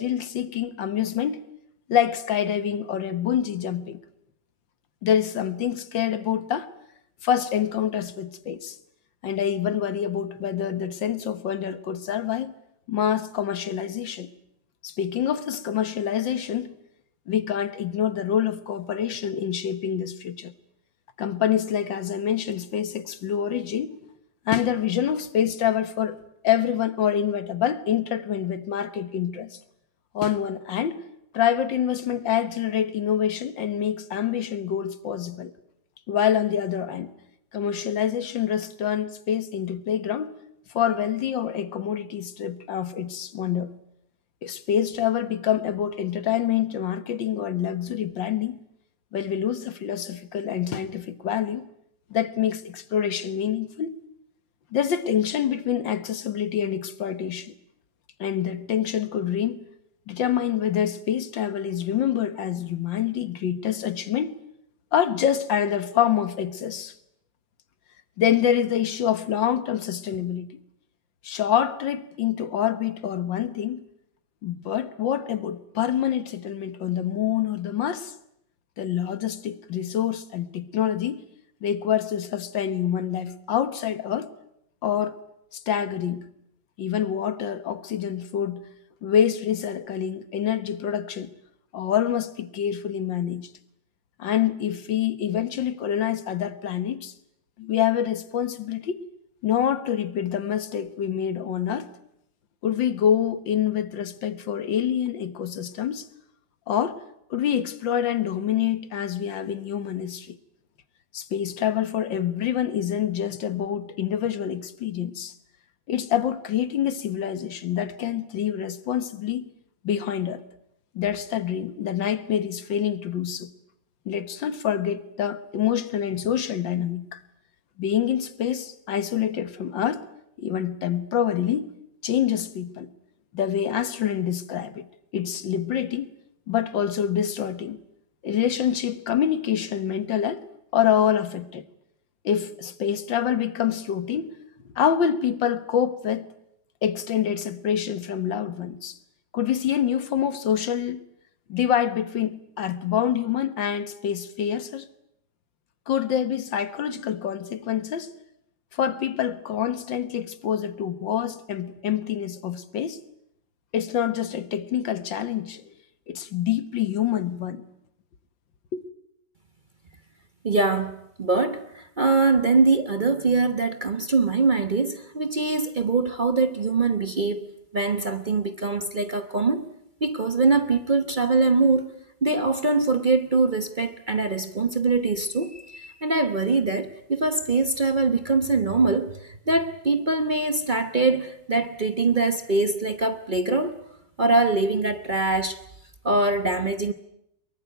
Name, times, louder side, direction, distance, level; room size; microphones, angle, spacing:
voice 1, 0.0-1.4 1.9-4.0 5.0-6.7 7.2-8.8 9.2-12.5 12.9-14.3 14.8-16.7 17.3-20.5 21.2-24.0 24.5-29.6 30.1-31.0 31.3-35.5 36.1-37.1 37.5-40.4 40.7-43.7 44.4-48.6 49.1-51.7 52.1-54.0 54.7-57.5 58.2-59.7 60.1-64.4 64.9-66.9 68.2-70.5 71.2-73.8 74.4-78.1 78.8-81.2 81.6-84.3 84.8-85.2 85.5-86.3 86.8-88.6 89.0-91.3 91.7-93.5 94.2-97.1 97.6-99.0 99.4-101.9 102.6-106.1 106.7-107.0 107.3-110.4 111.1-115.3 115.9-119.5 119.8-120.4 121.0-123.5 124.1-127.2 127.8-130.1 130.4-131.7 132.0-132.9 133.3-134.9 135.1-136.1 136.5-137.8 138.2-140.5 140.7-141.6 142.2-144.3 144.7-146.3 146.8-149.0 149.3-151.0 151.5-154.9 155.9-158.1 158.7-163.0 163.7-165.7 166.1-167.6 168.7-168.8, left 9 dB, 80° left, 2.0 m, -26 dB
voice 2, 170.4-179.7 180.0-181.9 182.2-193.8 194.2-195.6 196.0-196.9, right 3 dB, 35° right, 1.0 m, -23 dB
23.5 x 22.5 x 9.3 m
omnidirectional pair, 2.0 m